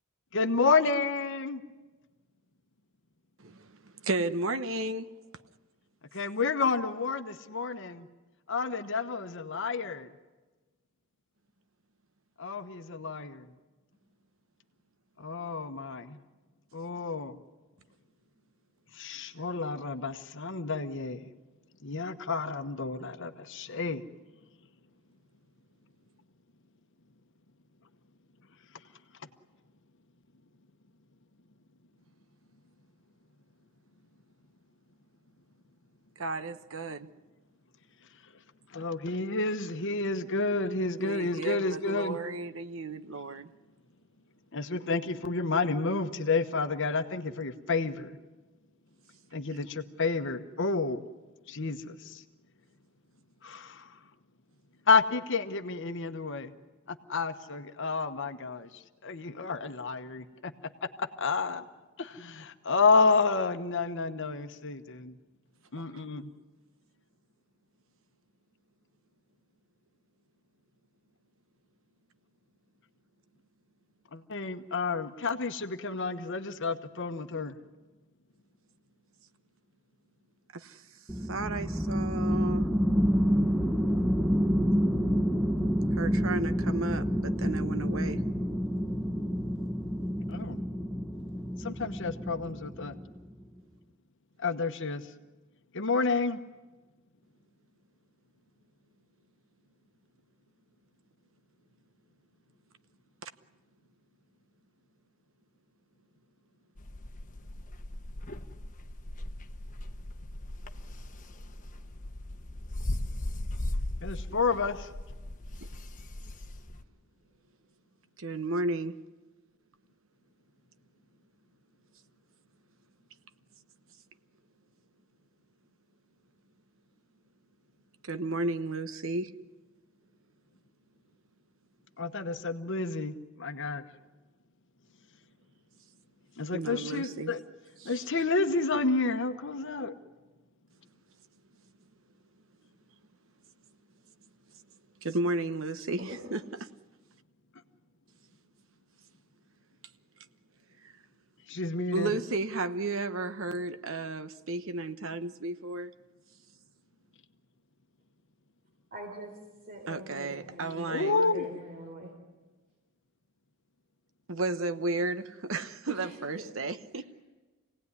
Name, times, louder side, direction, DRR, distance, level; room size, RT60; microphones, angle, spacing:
voice 1, 0.3-1.6 6.1-8.1 8.5-10.1 12.4-13.5 15.2-16.2 16.7-17.4 18.9-21.3 21.8-24.0 38.2-38.3 38.7-42.2 44.5-48.2 49.3-51.1 51.5-52.2 53.4-54.0 54.9-56.5 56.9-60.5 60.8-61.6 62.0-65.2 65.7-66.3 74.1-77.6 90.3-90.6 91.6-93.0 94.4-95.1 95.7-96.4 114.0-114.9 132.0-133.8 136.4-137.4 137.8-139.9 151.5-152.1 160.9-161.4, left 4 dB, 55° left, 9 dB, 1.1 m, -30 dB
voice 2, 3.4-5.1 36.2-37.1 41.0-43.5 65.7-66.0 80.5-80.8 81.3-82.7 85.9-88.2 118.2-119.0 128.0-129.3 136.5-137.3 137.8-137.9 145.0-146.4 150.8-150.9 151.9-155.9 159.9-161.1 164.3-167.0, right 2 dB, 60° right, 11 dB, 1.1 m, -33 dB
sound 1, 81.1-93.2, equal, ahead, 0.9 m, -28 dB
sound 2, 106.8-116.8, left 1 dB, 35° left, 1.2 m, -38 dB
voice 3, 158.9-159.3 159.7-162.1 165.9-167.0, equal, 45° right, 0 dB, 4.0 m, -44 dB
27.0 x 18.0 x 9.7 m, 1.3 s
head